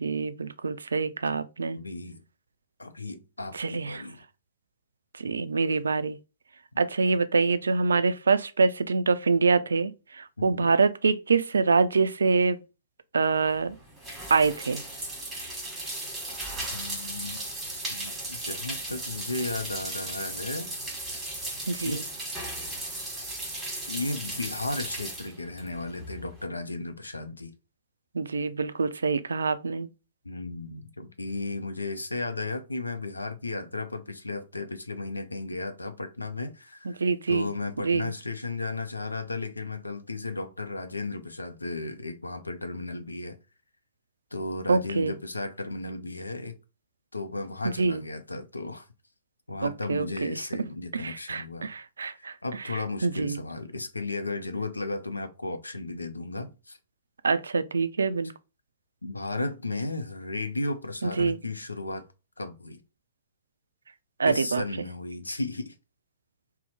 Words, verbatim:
जी, बिल्कुल सही कहा आपने। अभी अभी आपकी चलिए, बारी है। जी मेरी बारी। अच्छा ये बताइए, जो हमारे फर्स्ट प्रेसिडेंट ऑफ इंडिया थे, वो हम्म, भारत के किस राज्य से अ, आए थे? जहाँ तक मुझे याद आ रहा है जी। ये ये बिहार क्षेत्र के रहने वाले थे, डॉक्टर राजेंद्र प्रसाद जी। जी बिल्कुल सही कहा आपने। हम्म, क्योंकि मुझे इससे याद आया कि मैं बिहार की यात्रा पर पिछले हफ्ते पिछले महीने कहीं गया था पटना में। जी जी। तो मैं जी पटना स्टेशन जाना चाह रहा था, लेकिन मैं गलती से डॉक्टर राजेंद्र प्रसाद, एक वहाँ पे टर्मिनल भी है, तो ओके। राजेंद्र प्रसाद टर्मिनल भी है एक, तो मैं वहाँ जी चला गया था। तो वहाँ तब ओके मुझे ओके। इससे मुझे कनेक्शन हुआ। अब थोड़ा मुश्किल जी। सवाल, इसके लिए अगर जरूरत लगा तो मैं आपको ऑप्शन भी दे दूंगा। अच्छा ठीक है, बिल्कुल। भारत में रेडियो जी। प्रसारण की शुरुआत कब हुई, अरे किस सन बाप रे। में हुई जी?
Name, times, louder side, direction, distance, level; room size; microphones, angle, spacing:
voice 1, 0.0-1.8 3.5-4.0 5.2-6.2 6.8-12.6 13.1-13.8 14.3-14.8 21.7-22.0 28.1-29.9 36.9-37.5 37.8-38.1 44.7-45.2 47.8-48.0 49.6-50.4 50.9-52.3 53.0-53.4 57.2-58.3 61.0-61.4 64.2-64.6, right 4 dB, 70° right, 0.3 m, -25 dB
voice 2, 1.8-2.2 2.8-4.2 10.4-10.7 16.7-17.4 17.9-20.7 21.4-21.5 21.8-22.0 23.9-27.5 30.2-37.0 37.3-43.4 44.3-46.6 47.1-48.9 49.5-51.7 52.1-56.8 59.0-62.1 62.4-62.8 64.2-65.7, left 2 dB, 85° left, 0.5 m, -34 dB
sound 1, 13.2-26.4, right 1 dB, 10° right, 1.3 m, -36 dB
2.8 x 2.1 x 4.1 m
figure-of-eight pair, 115°, 0 cm